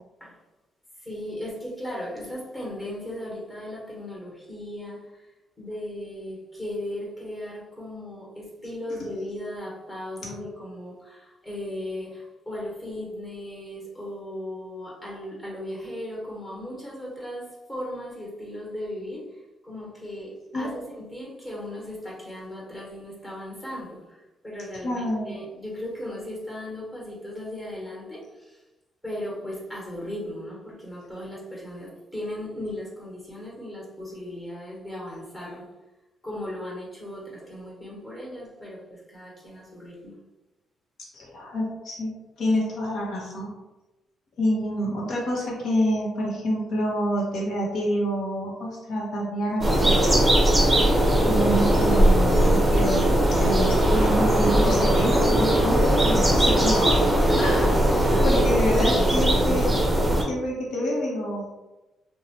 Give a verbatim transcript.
Sí, es que claro, esas tendencias ahorita de la tecnología, de querer crear como estilos de vida adaptados, no sé, como eh, o a lo fitness o al- a lo viajero, como a muchas otras formas y estilos de vivir, como que hace sentir que uno se está quedando atrás y no está avanzando, pero Claro, realmente yo creo que uno sí está dando pasitos hacia adelante, pero pues a su ritmo, ¿no? Porque no todas las personas tienen ni las condiciones ni las posibilidades de avanzar como lo han hecho otras, que muy bien por ellas, pero pues cada quien a su ritmo. claro, sí, tienes toda la razón. Y mm, otra cosa que, por ejemplo, te veo a ti y digo, ostras, Tatiana, que, que, que quiero, que quiero seguir ese éxito y así. Porque de verdad siempre, siempre que te veo digo,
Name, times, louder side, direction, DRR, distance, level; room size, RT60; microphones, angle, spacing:
voice 1, 1.0-5.3 5.6-28.6 29.0-35.7 36.2-40.2 55.9-56.4 57.2-57.4 58.0-58.6, left 1 dB, 20° left, -5 dB, 1.2 m, -37 dB
voice 2, 24.8-25.3 41.1-43.5 44.4-50.4 51.2-57.1 57.4-57.7 58.0-59.7 60.2-61.5, equal, 65° left, -3 dB, 1.0 m, -27 dB
sound 1, 49.6-60.2, right 1 dB, 10° right, 0.7 m, -19 dB
2.8 x 2.2 x 2.9 m, 1.1 s
cardioid pair, 90°, 0 cm